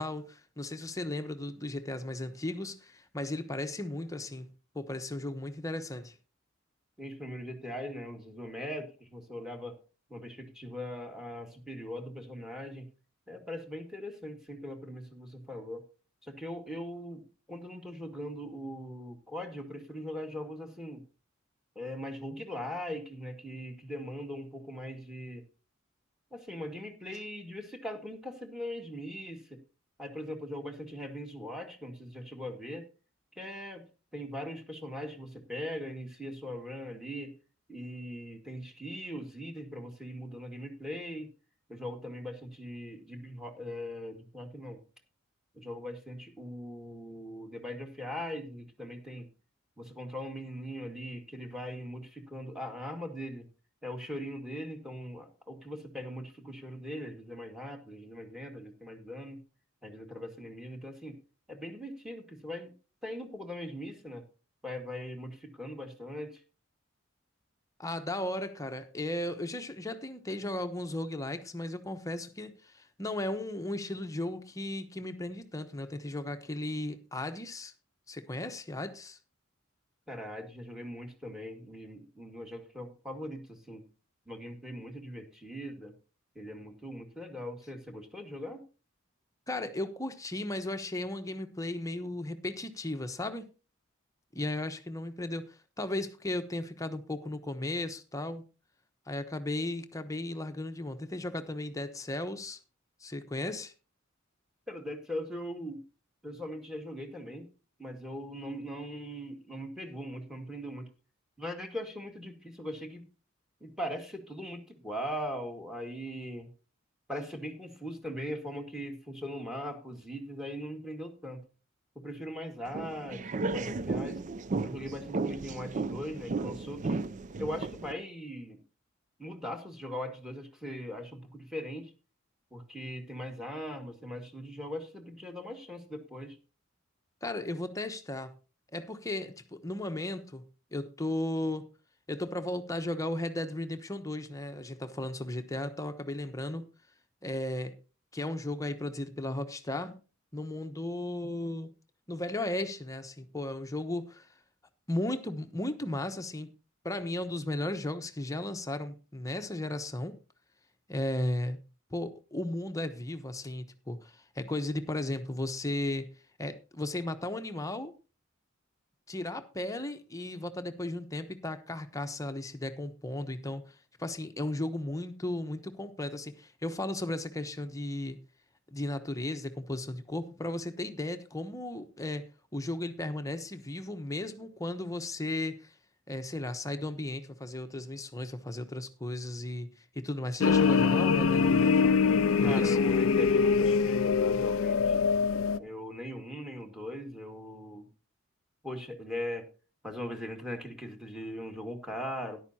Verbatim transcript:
Não sei se você lembra do, dos G T As mais antigos, mas ele parece muito assim. Pô, parece ser um jogo muito interessante. Tem os primeiros G T As, né? Os isométricos, você olhava uma perspectiva a, superior do personagem. É, parece bem interessante, sim, pela premissa que você falou. Só que eu, eu quando eu não estou jogando o C O D, eu prefiro jogar jogos assim, é, mais roguelike, né? Que, que demandam um pouco mais de assim, uma gameplay diversificada para não ficar sempre na mesmice. Aí, por exemplo, eu jogo bastante Heaven's Watch, que eu não sei se você já chegou a ver, que é, tem vários personagens que você pega, inicia a sua run ali, e tem skills, itens para você ir mudando a gameplay. Eu jogo também bastante Deep Rock, é, Deep Rock não. Eu jogo bastante o The Binding of Isaac, que também tem. Você controla um menininho ali que ele vai modificando a arma dele, é o chorinho dele, então o que você pega modifica o choro dele, às vezes é mais rápido, às vezes é mais lento, às vezes tem mais dano, às vezes atravessa o inimigo. Então, assim, é bem divertido, porque você vai saindo um pouco da mesmice, né? Vai, vai modificando bastante. Ah, da hora, cara. Eu, eu já, já tentei jogar alguns roguelikes, mas eu confesso que não é um, um estilo de jogo que, que me prende tanto, né? Eu tentei jogar aquele Hades. Você conhece Hades? Cara, Hades já joguei muito também. E um dos meus jogos favoritos, assim. Uma gameplay muito divertida. Ele é muito, muito legal. Você, você gostou de jogar? Cara, eu curti, mas eu achei uma gameplay meio repetitiva, sabe? E aí eu acho que não me prendeu. Talvez porque eu tenha ficado um pouco no começo e tal. Aí acabei, acabei largando de mão. Tentei jogar também Dead Cells. Você conhece? Cara, Dead Cells eu pessoalmente já joguei também, mas eu não, não, não me pegou muito, não me prendeu muito. Na verdade que eu achei muito difícil, eu achei que me parece ser tudo muito igual, aí parece ser bem confuso também a forma que funciona o mapa, os itens, aí não me prendeu tanto. Eu prefiro mais arte, mais especiais. Eu joguei bastante Blink Watch dois, né, que lançou, que eu acho que vai mudar se você jogar o Watch dois, acho que você acha um pouco diferente, porque tem mais armas, tem mais estilo de jogo, acho que você podia dar uma chance depois. Cara, eu vou testar. É porque, tipo, no momento, eu tô. Eu tô pra voltar a jogar o Red Dead Redemption dois, né? A gente tá falando sobre G T A e tal, eu acabei lembrando. é, que é um jogo aí produzido pela Rockstar no mundo. No Velho Oeste, né? Assim, pô, é um jogo muito, muito massa, assim. Pra mim, é um dos melhores jogos que já lançaram nessa geração. É, pô, o mundo é vivo, assim, tipo, é coisa de, por exemplo, você, é, você matar um animal, tirar a pele e voltar depois de um tempo e tá a carcaça ali se decompondo. Então, tipo assim, é um jogo muito, muito completo, assim. Eu falo sobre essa questão de, de natureza, decomposição de corpo, para você ter ideia de como é, o jogo ele permanece vivo mesmo quando você, é, sei lá, sai do ambiente, vai fazer outras missões, vai fazer outras coisas e, e tudo mais. Você já chegou a jogar o Red Dead Cara, dois? o Red Dead eu nunca cheguei a jogar realmente. Eu nem o um, nem o dois, eu. Poxa, ele é. Mais uma vez, ele entra naquele quesito de um jogo caro.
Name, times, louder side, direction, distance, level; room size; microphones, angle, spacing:
voice 1, 0.0-4.5 4.7-6.1 67.8-77.7 78.1-79.2 89.5-93.5 94.3-98.4 99.1-102.6 103.0-103.7 137.2-138.3 138.7-140.4 140.7-141.7 142.1-146.7 147.2-147.7 148.1-150.0 150.3-151.7 152.1-154.3 154.9-156.5 156.8-160.1 160.9-161.6 161.9-166.0 166.4-167.9 169.1-178.2 178.7-182.3 182.5-185.7 186.1-191.9 192.4-192.8, left 1 dB, 15° left, 0.9 m, -35 dB
voice 2, 7.0-9.8 10.1-12.9 13.3-15.8 16.2-17.2 17.5-21.0 21.8-25.4 26.3-29.6 30.0-32.9 33.3-33.8 34.1-37.4 37.7-41.3 41.7-44.8 45.5-49.3 49.8-53.5 53.8-59.4 59.8-61.2 61.5-62.7 63.0-64.2 64.6-66.4 80.1-83.8 84.3-85.9 86.4-88.6 104.7-105.8 106.2-107.5 107.8-110.9 111.4-113.0 113.6-116.5 117.1-121.4 122.0-124.2 124.6-127.0 127.4-128.6 129.2-131.9 132.5-136.4 192.4-195.0 195.6-197.9 198.6-199.5 199.8-202.4, equal, ahead, 1.9 m, -40 dB
sound 1, 122.7-127.9, right 3 dB, 40° right, 0.4 m, -34 dB
sound 2, 190.4-195.6, left 5 dB, 80° left, 0.5 m, -24 dB
13.0 x 11.0 x 2.8 m
head